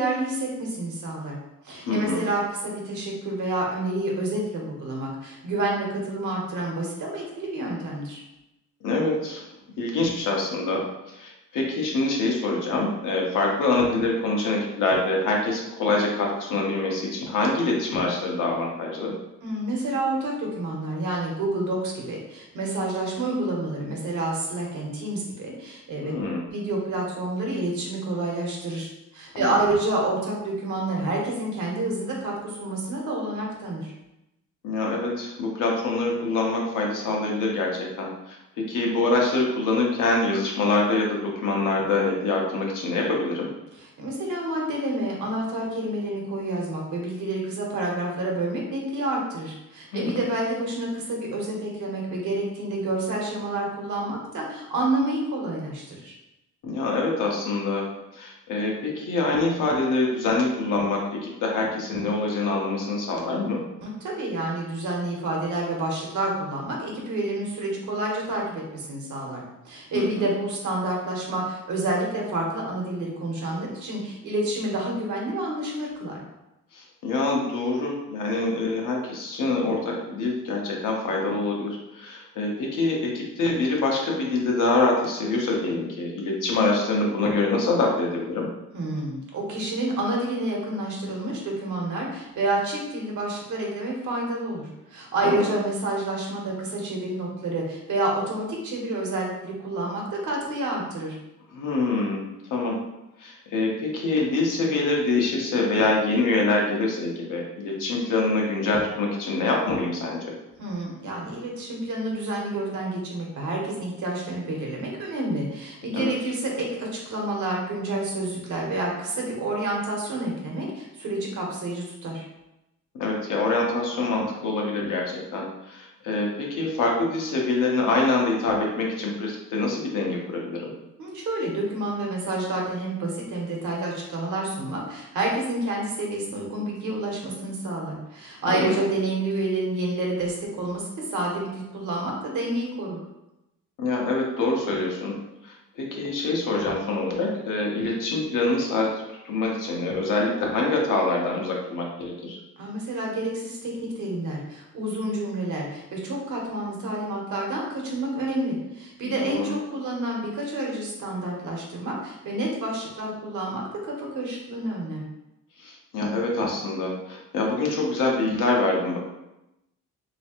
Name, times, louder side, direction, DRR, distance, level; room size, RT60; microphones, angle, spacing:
voice 1, 0.0-1.4 1.6-8.2 19.4-26.1 26.4-33.9 44.0-56.1 63.8-76.2 88.7-101.2 110.6-122.2 131.0-143.0 152.6-165.0, right 2 dB, 75° right, -1 dB, 1.1 m, -29 dB
voice 2, 1.7-2.2 8.8-9.4 9.8-19.1 26.0-26.4 29.3-29.6 34.6-43.5 49.9-50.1 56.6-57.9 58.1-63.6 69.9-70.3 76.7-88.5 95.2-95.5 101.5-102.8 103.2-110.3 115.9-116.1 123.0-130.7 138.4-138.8 143.8-145.2 145.4-152.4 159.0-159.5 165.6-169.0, left 3 dB, 85° left, -1 dB, 0.9 m, -25 dB
3.3 x 3.0 x 2.9 m, 0.91 s
cardioid pair, 135°, 30 cm